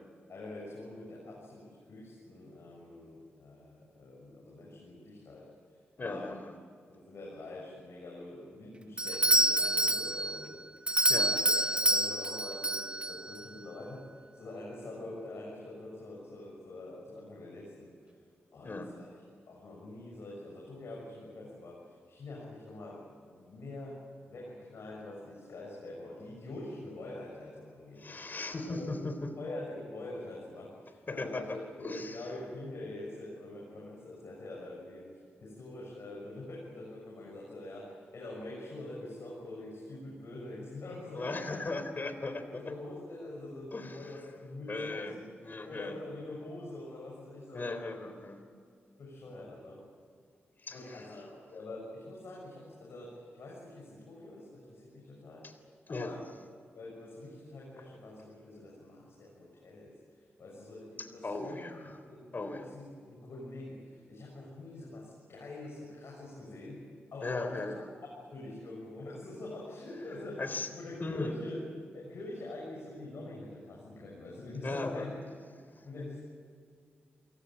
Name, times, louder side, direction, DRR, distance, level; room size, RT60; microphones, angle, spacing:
voice 1, 0.3-5.5 6.0-6.3 6.9-10.6 11.1-18.2 18.5-19.2 19.5-24.0 24.3-28.2 28.7-29.1 29.4-35.1 35.4-41.7 42.5-45.3 45.6-48.0 49.0-49.8 50.7-55.5 55.9-56.2 56.7-59.9 60.4-66.8 67.1-67.6 68.0-71.6 71.9-75.2 75.8-76.2, left 2 dB, 70° left, -3 dB, 6.5 m, -45 dB
voice 2, 6.0-6.5 11.1-11.3 18.6-18.9 28.0-29.3 31.1-31.6 31.8-32.2 41.1-42.7 43.7-44.1 44.7-46.0 47.5-48.4 50.6-51.0 55.4-55.5 55.9-56.3 61.0-61.9 62.3-62.7 67.2-67.9 70.4-70.7 71.0-71.4 74.6-75.1, left 3 dB, 45° left, 9 dB, 3.5 m, -37 dB
Doorbell, 9.0-13.4, right 1 dB, 25° right, 0.9 m, -28 dB
28.0 x 18.0 x 8.7 m, 2.2 s
cardioid pair, 55°, 4 cm